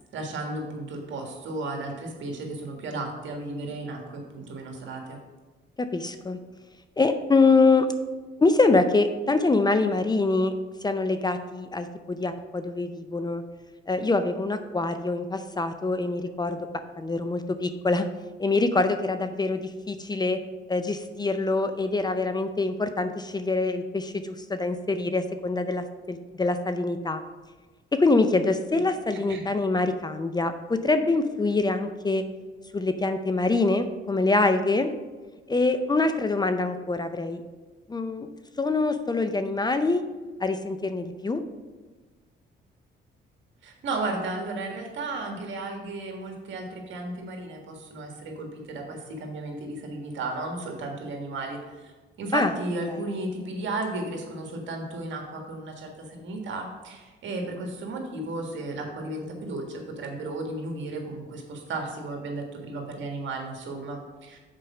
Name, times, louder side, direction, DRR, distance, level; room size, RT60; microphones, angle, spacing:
voice 1, 0.1-5.2 29.1-29.4 43.6-51.9 52.2-64.4, right 2 dB, 70° right, 2 dB, 1.7 m, -34 dB
voice 2, 5.8-6.4 7.0-7.9 8.4-10.5 10.8-13.4 13.9-18.1 18.4-20.4 20.7-27.2 27.9-32.2 32.7-34.9 35.5-37.4 37.9-38.3 38.6-40.0 40.4-41.4 52.3-52.5 52.9-53.0, left 3 dB, 20° left, 9 dB, 0.5 m, -25 dB
6.3 x 4.6 x 6.0 m, 1.3 s
cardioid pair, 90°, 20 cm